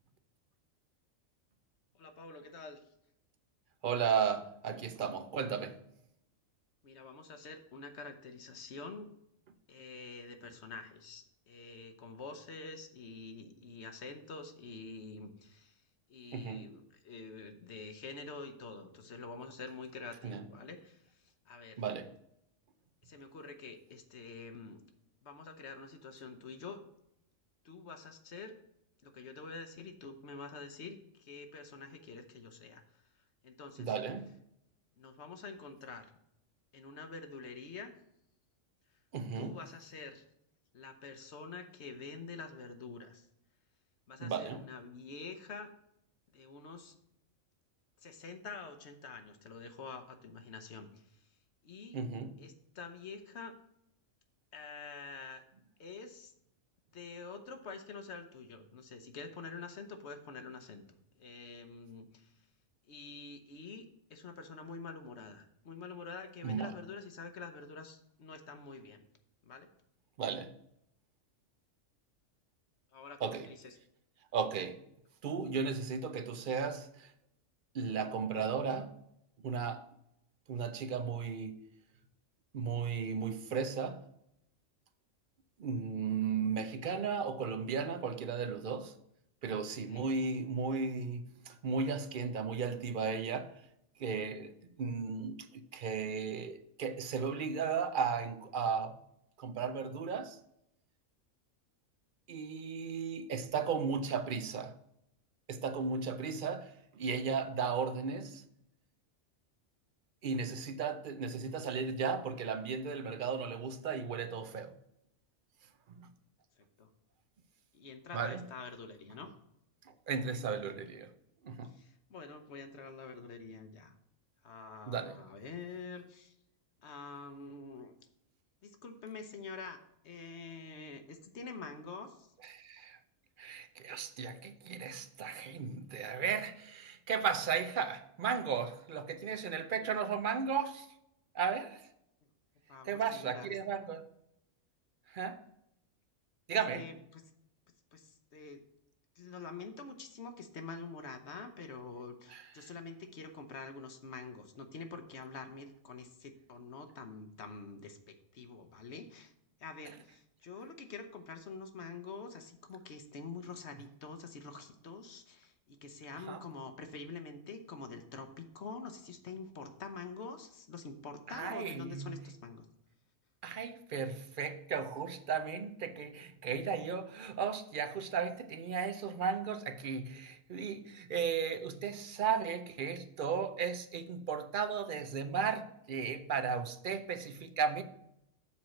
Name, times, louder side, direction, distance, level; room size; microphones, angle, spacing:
voice 1, 1.9-2.8 4.7-4.8 6.8-9.1 9.7-15.8 16.1-21.8 23.0-24.8 25.2-26.8 27.6-28.5 29.0-33.0 33.4-33.9 35.0-36.1 36.7-37.9 39.3-40.2 40.7-43.3 44.1-45.7 46.3-46.9 48.0-51.2 51.6-52.0 52.4-53.5 54.5-55.4 55.8-56.3 56.9-60.8 61.2-62.3 62.9-69.0 69.4-69.7 72.9-73.8 89.9-90.1 116.6-116.9 117.7-119.3 120.3-120.6 121.6-124.0 124.4-126.3 126.8-127.9 128.6-129.8 130.0-132.3 142.7-143.6 146.7-147.2 147.9-148.6 149.2-159.3 159.6-172.7, left 4 dB, 60° left, 1.2 m, -47 dB
voice 2, 3.8-5.8 16.3-16.7 20.2-20.4 21.8-22.1 33.8-34.3 39.1-39.6 44.2-44.6 51.9-52.3 66.4-66.7 70.2-70.5 73.2-73.5 74.3-74.8 75.2-77.1 77.7-78.9 79.4-79.8 80.5-81.6 82.5-84.0 85.6-88.9 89.4-93.6 94.0-94.5 94.8-95.5 95.7-99.0 99.4-100.4 102.3-104.8 105.5-108.4 110.2-114.7 116.0-116.1 118.1-118.4 119.9-121.1 121.4-121.7 124.9-125.2 132.4-133.0 133.4-140.9 141.3-141.9 142.8-144.0 145.1-145.4 146.5-146.8 152.3-152.7 166.3-166.4 171.3-172.1 173.4-187.8, right 6 dB, 50° right, 0.7 m, -35 dB
7.2 x 4.5 x 6.3 m
omnidirectional pair, 1.3 m